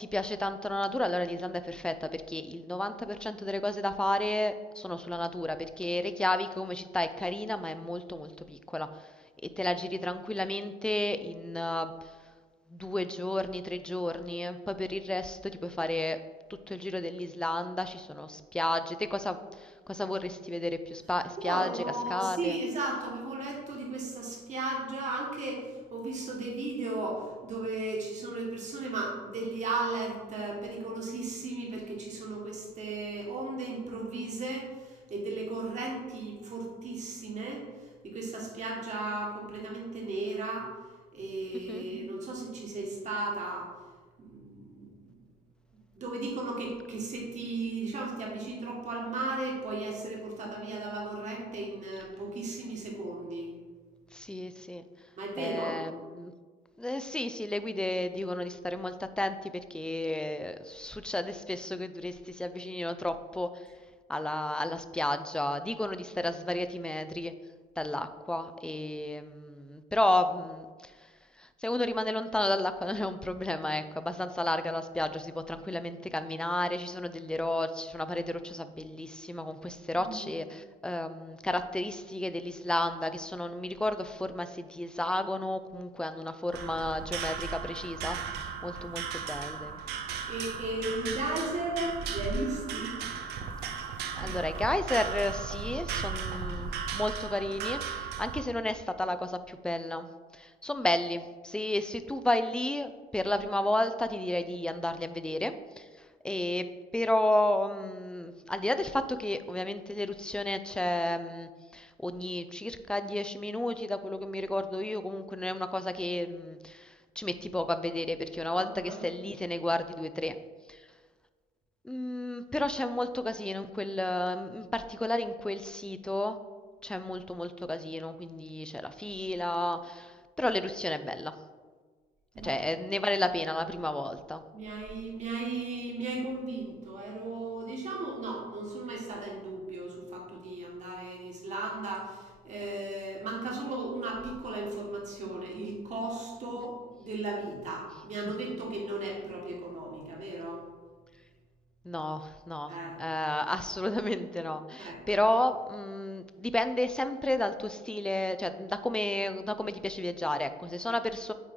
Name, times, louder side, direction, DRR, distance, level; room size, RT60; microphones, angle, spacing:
voice 1, 0.0-8.9 9.6-11.9 12.7-16.2 16.7-21.8 22.1-22.6 41.7-41.8 54.1-54.8 55.4-56.3 56.8-63.5 64.1-67.3 67.8-70.9 71.4-88.2 88.6-89.8 94.1-100.1 100.3-105.9 106.2-106.7 106.9-120.4 120.7-120.8 121.8-126.4 126.8-131.3 132.4-134.4 146.6-146.7 151.8-152.7 153.0-161.3, left 1 dB, 5° left, 10 dB, 0.3 m, -32 dB
voice 2, 21.4-40.7 41.1-43.7 44.2-44.9 45.7-53.5 55.2-55.7 80.0-80.3 90.3-93.0 118.5-119.0 132.3-132.6 134.5-150.6 152.7-153.0 154.8-155.3, right 2 dB, 45° right, -1 dB, 1.7 m, -36 dB
Nelsons-monument metal wire vibrating, 86.5-98.4, right 6 dB, 75° right, 0.5 m, -36 dB
8.9 x 3.3 x 3.7 m, 1.4 s
cardioid pair, 110°, 17 cm